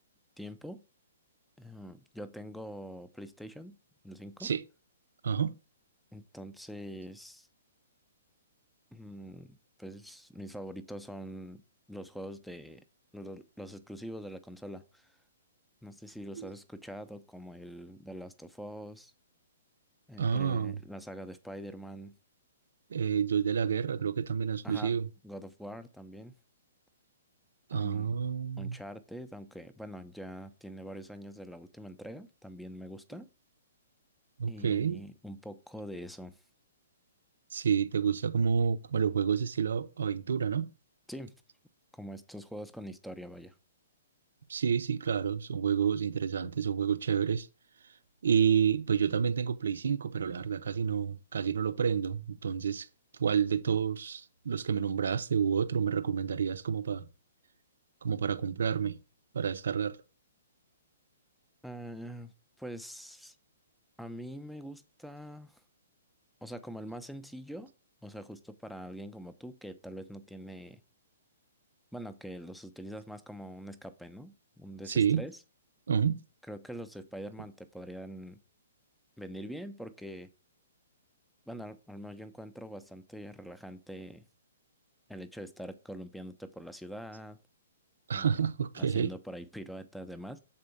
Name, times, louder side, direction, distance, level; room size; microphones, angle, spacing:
voice 1, 0.4-0.8 1.6-3.8 4.0-4.5 6.1-7.5 8.9-11.6 11.9-12.8 13.1-15.2 15.8-19.1 20.1-22.1 24.6-25.0 25.2-26.4 27.7-28.1 28.6-33.3 34.5-36.4 41.1-41.4 41.9-43.5 61.6-62.3 62.6-63.4 64.0-65.6 66.4-67.7 68.0-70.8 71.9-75.4 76.5-78.4 79.2-80.3 81.5-84.3 85.1-87.4 88.1-88.3 88.8-90.4, equal, ahead, 0.6 m, -44 dB
voice 2, 5.2-5.5 16.4-16.5 20.2-20.8 22.9-25.1 27.7-28.8 34.4-35.1 37.5-40.7 44.5-47.5 48.2-52.9 53.2-57.1 58.0-59.0 59.3-60.0 74.9-75.3 75.9-76.2 88.1-89.1, right 7 dB, 65° right, 0.6 m, -29 dB
7.5 x 4.3 x 5.0 m
figure-of-eight pair, 120°, 0 cm